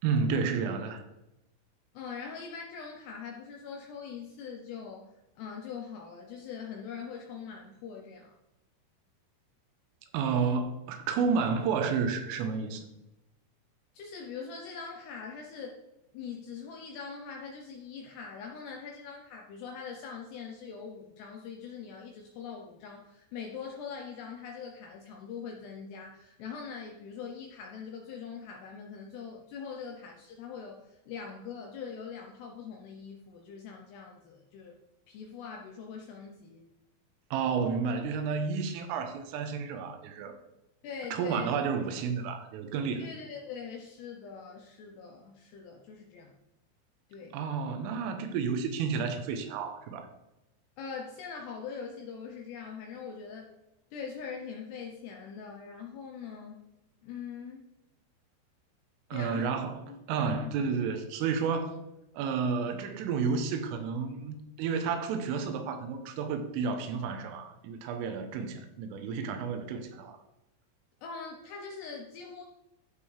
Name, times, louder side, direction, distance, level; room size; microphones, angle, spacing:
voice 1, 0.0-1.0 10.1-12.9 37.3-40.4 41.1-43.1 47.3-50.1 59.1-59.8 60.1-61.8 62.2-70.2, right 5 dB, 85° right, 3.5 m, -31 dB
voice 2, 1.9-8.3 13.9-15.8 16.1-34.8 35.1-36.7 40.8-41.5 43.0-46.4 47.1-47.4 50.8-53.5 53.9-56.6 57.0-57.6 59.1-59.5 59.9-60.6 71.0-72.4, left 6 dB, 80° left, 2.4 m, -42 dB
12.5 x 5.7 x 3.3 m
omnidirectional pair, 5.8 m